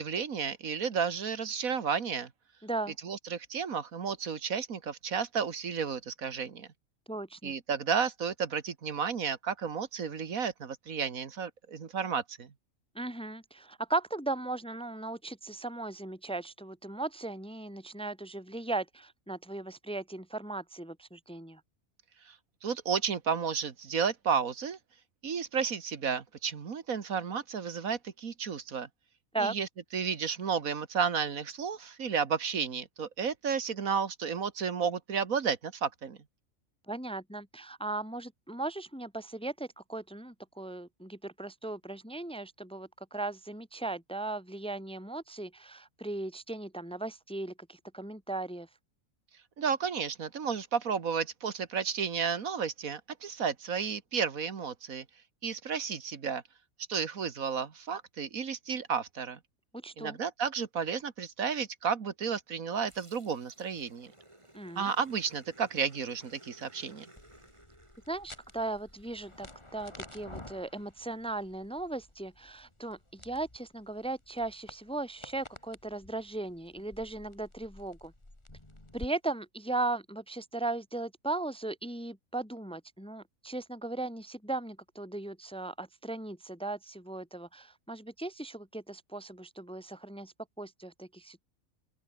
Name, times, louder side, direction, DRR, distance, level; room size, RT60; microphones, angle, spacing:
voice 1, 0.0-2.3 3.0-6.7 7.4-12.5 22.2-22.4 22.6-24.8 25.2-28.9 29.4-36.2 49.6-55.1 55.4-56.4 56.9-59.4 60.0-64.1 64.8-67.1, right 6 dB, 85° right, 2.0 m, -32 dB
voice 2, 2.6-3.0 7.1-7.5 12.9-21.6 29.3-29.5 36.9-48.7 59.8-60.2 64.5-64.9 68.1-78.1 78.9-91.4, right 2 dB, 5° left, 1.1 m, -37 dB
Growling, 62.9-69.6, right 1 dB, 20° right, 4.1 m, -58 dB
sound 1, 67.2-79.1, left 1 dB, 20° left, 3.2 m, -51 dB
open air
omnidirectional pair, 1.4 m